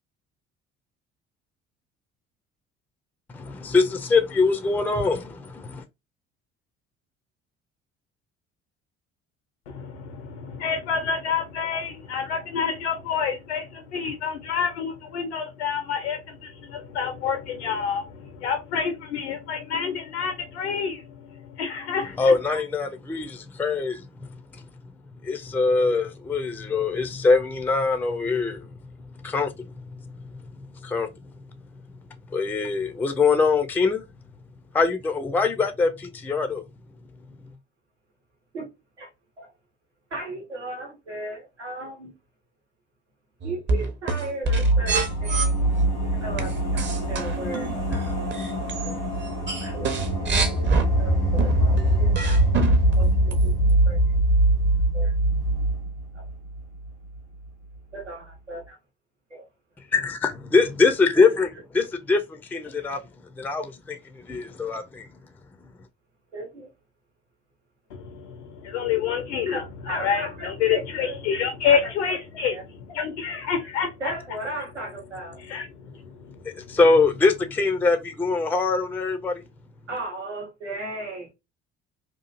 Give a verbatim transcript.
Sister Cynthia, what's going on? Hey, brother Agape, I recognize your voice. Face and peace. I'm driving with the windows down. My air conditioner stopped working, y'all. Y'all pray for me. It's like ninety-nine degrees. Oh, ninety-nine degrees is crazy. It's, uh, what is it? Oh, it's seventy-nine over here. Comfortable. Comfortable. But yeah, what's going on, Keena? How you doing? Why you got that P T R though? How you doing? I'm good. Um, you get tired of certain things. A lot of times that were. This this a different this a different Keena than I than I was thinking it is though. I think there's only one Keena. All right, don't get it twisted. Don't get it twisted. Don't get... That's what I'm talking about. So this the Keena that be going hard on everybody? Oh dang!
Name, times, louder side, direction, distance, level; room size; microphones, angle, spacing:
voice 1, 3.3-5.8 22.2-24.6 25.2-28.7 29.2-30.1 30.8-31.1 32.3-34.0 34.7-36.6 59.9-61.5 61.7-63.0 63.4-65.1 76.4-79.4, left 4 dB, 5° left, 0.4 m, -23 dB
voice 2, 9.7-22.4 67.9-74.1 75.4-76.8, left 7 dB, 75° left, 0.6 m, -28 dB
voice 3, 40.1-42.1 43.4-45.5 46.0-49.0 49.6-50.7 51.0-52.4 53.0-54.0 54.9-55.1 56.1-56.3 57.9-58.8 59.3-59.5 61.2-61.4 66.3-66.7 69.5-71.2 71.6-71.8 72.5-72.6 74.0-75.4 79.9-81.3, right 2 dB, 85° right, 0.9 m, -36 dB
sound 1, 43.4-45.5 46.4-48.9 49.2-50.9 51.4-52.9 53.3-53.4, right 4 dB, 35° right, 0.7 m, -27 dB
sound 2, 44.5-56.9 57.1-57.2, right 1 dB, 90° left, 1.2 m, -23 dB
2.9 x 2.4 x 2.3 m
figure-of-eight pair, 50°, 34 cm